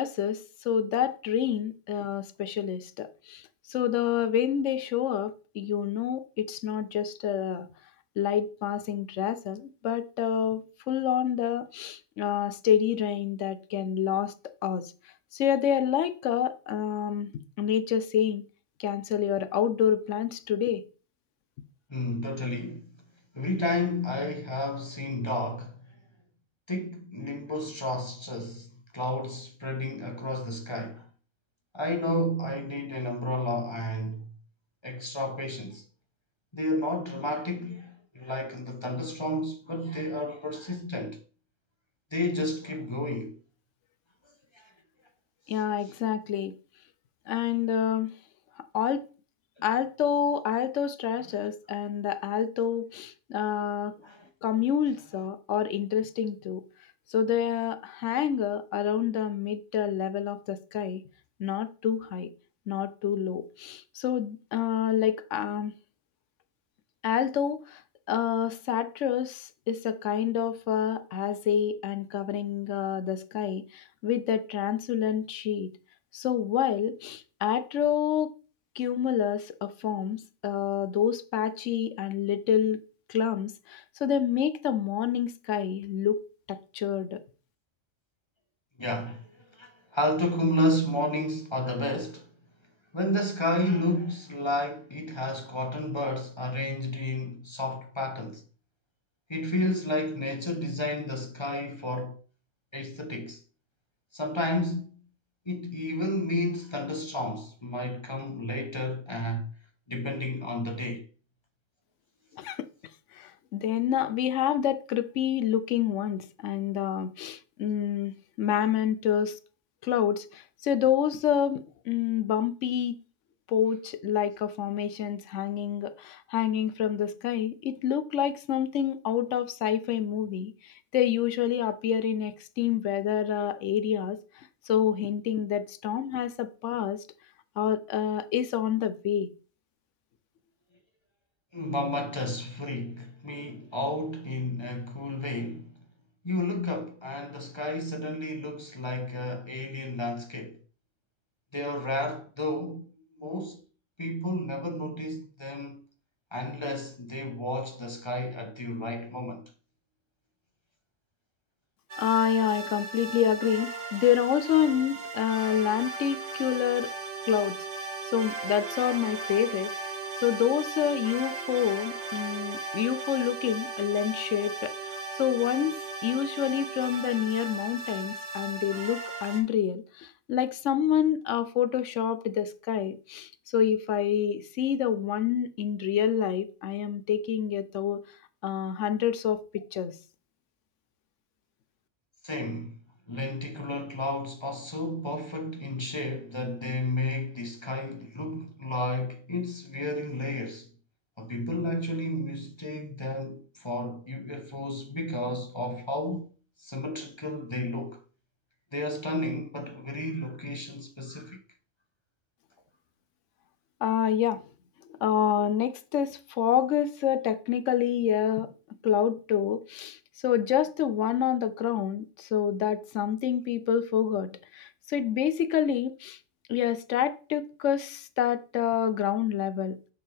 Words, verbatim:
Assess so that rain uh, specialist. So the when they show up, you know it's not just a light passing drizzle, but uh, full on the uh, steady rain that can last us. So yeah, they are like a um, nature saying, cancel your outdoor plans today. Mm, totally. Every time I have seen dark, thick nimbostratus clouds spreading across the sky, I know I need an umbrella and extra patience. They are not dramatic like the thunderstorms, but they are persistent. They just keep going. Yeah, exactly. And um, all alto alto strasses and the alto uh, commules uh, are interesting too. So they uh, hang uh, around the mid uh, level of the sky, not too high, not too low. So uh, like um, although uh, Saturus is a kind of uh, assay and covering uh, the sky with a translucent sheet. So while Atrocumulus uh, forms uh, those patchy and little clumps, so they make the morning sky look textured. Yeah. Altocumulus mornings are the best. When the sky looks like it has cotton buds arranged in soft patterns, it feels like nature designed the sky for aesthetics. Sometimes it even means thunderstorms might come later, uh, depending on the day. Then uh, we have that creepy looking ones and uh, mm, mammoths clouds. So those um mm, bumpy pouch like a formations hanging hanging from the sky. It looked like something out of sci-fi movie. They usually appear in extreme weather uh, areas, so hinting that storm has a past or uh, is on the way. Mammatus freak me out in a cool way. You look up and the sky suddenly looks like an alien landscape. They are rare, though most people never notice them unless they watch the sky at the right moment. Ah, yeah, I completely agree. There are also in, uh, lenticular clouds, so that's all my favorite. So those uh, U F O, um, U F O looking lens shaped. So ones usually from the near mountains, and they look unreal, like someone uh, photoshopped the sky. So if I see the one in real life, I am taking a thou- uh, hundreds of pictures. Same. Lenticular clouds are so perfect in shape that they make the sky look like it's wearing layers. Uh, People actually mistake them for U F Os because of how symmetrical they look. They are stunning but very location specific. Uh, yeah. Uh, next is fog is uh, technically a cloud too. So just the one on the ground. So that's something people forgot. So it basically yeah static is that uh, ground level.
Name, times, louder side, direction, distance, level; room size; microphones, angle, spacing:
voice 1, 0.0-7.7 8.2-14.9 15.3-17.3 17.6-18.5 18.8-20.8 45.5-46.6 47.3-48.1 48.6-49.1 49.6-53.9 54.4-56.6 57.1-61.0 61.4-62.3 62.7-65.7 67.0-67.8 68.1-75.7 76.1-78.3 78.8-82.8 83.1-86.2 86.5-87.2 112.4-112.7 113.1-119.4 119.8-123.0 123.5-137.0 137.6-139.3 162.0-166.9 167.3-167.6 168.1-169.7 170.2-188.0 188.4-189.9 213.8-214.4 214.9-218.5 218.8-220.0 220.2-226.2 226.5-229.9, left 10 dB, 75° left, 0.9 m, -28 dB
voice 2, 21.9-22.9 23.3-25.8 26.7-31.1 31.7-34.3 34.8-35.8 36.5-41.2 42.1-43.4 44.5-44.7 49.6-49.7 51.3-51.5 54.0-54.3 88.8-92.3 92.9-98.4 99.3-102.2 102.7-103.4 104.1-105.0 105.5-109.5 109.9-111.1 141.5-145.7 146.2-150.6 151.5-152.9 153.2-153.6 154.0-155.8 156.3-159.4 192.2-192.8 193.1-200.7 201.2-206.3 206.6-208.0 208.7-211.4, left 1 dB, 25° left, 0.9 m, -32 dB
sound 1, 161.9-179.4, right 3 dB, 60° right, 1.5 m, -37 dB
6.9 x 5.4 x 3.3 m
omnidirectional pair, 1.3 m